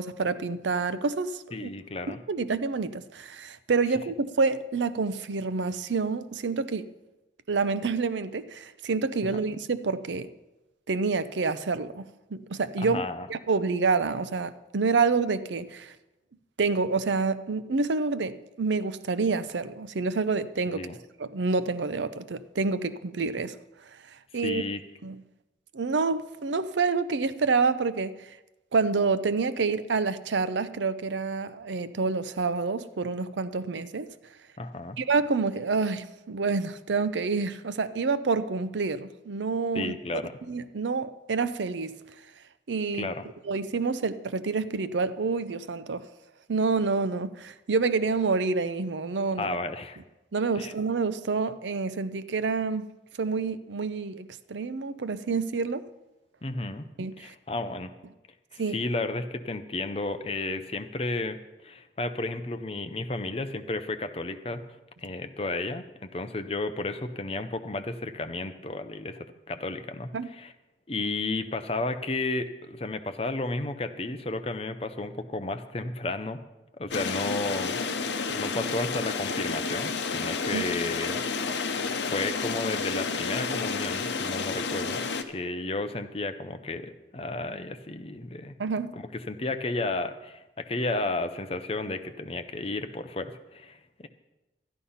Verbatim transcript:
cosas para pintar, cosas Sí, bien claro. bonitas, bien bonitas. Pero ya cuando fue la confirmación, siento que, lamentablemente, siento que yo lo Ajá. hice porque tenía que hacerlo. O sea, yo me Ajá. sentía obligada, o sea, no era algo de que tengo, o sea, no es algo de me gustaría hacerlo, sino es algo de tengo que Sí. hacerlo, no tengo de otro, te- tengo que cumplir eso. Y Sí. no, no fue algo que yo esperaba porque cuando tenía que ir a las charlas, creo que era eh, todos los sábados por unos cuantos meses, Ajá. iba como que, ay, bueno, tengo que ir. O sea, iba por cumplir, no, Sí, no, claro. tenía- no era feliz. Y Claro. cuando hicimos el retiro espiritual, uy, Dios santo, no, no, no, yo me quería morir ahí mismo, no, no, Ah, no. vale. No me gustó, no me gustó. Eh, sentí que era, fue muy, muy extremo, por así decirlo. Ujú. Ah, bueno. Sí, Sí, la verdad es que te entiendo. Eh, siempre, vaya, por ejemplo, mi, mi familia siempre fue católica, eh, toda ella. Entonces yo por eso tenía un poco más de acercamiento a la iglesia católica, ¿no? ajá, Y pasaba que, o sea, me pasaba lo mismo que a ti, solo que a mí me pasó un poco más temprano. O sea, no, no pasó hasta la confirmación, sino que fue como desde la primera comunión, si mal no recuerdo, que yo sentía como que, ay, así, de, ajá, como que sentía aquella, aquella sensación de que tenía que ir por fuerza.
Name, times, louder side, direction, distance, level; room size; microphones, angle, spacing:
voice 1, 0.0-1.7 2.1-6.9 7.5-10.3 10.9-13.0 13.3-15.9 16.6-20.9 21.2-23.5 24.3-24.6 25.0-25.2 25.7-28.3 28.7-34.1 35.0-40.2 40.5-42.0 42.7-43.1 43.4-46.1 46.5-49.6 50.3-52.9 53.2-55.9 57.0-57.3 58.6-58.8 70.1-70.3 80.5-80.7 88.6-88.9, right 4 dB, 85° right, 0.6 m, -28 dB
voice 2, 1.5-2.2 12.8-13.3 20.7-21.0 24.4-24.8 34.6-35.0 39.7-40.3 43.0-43.2 49.4-50.0 50.6-50.7 56.4-56.9 57.2-57.9 58.5-61.4 61.6-64.6 65.0-70.5 70.9-76.4 76.8-77.8 78.3-81.2 81.8-85.0 85.3-88.5 88.9-94.1, left 2 dB, 30° left, 0.7 m, -33 dB
sound 1, 76.9-85.2, left 5 dB, 80° left, 0.9 m, -30 dB
13.0 x 10.5 x 5.7 m
head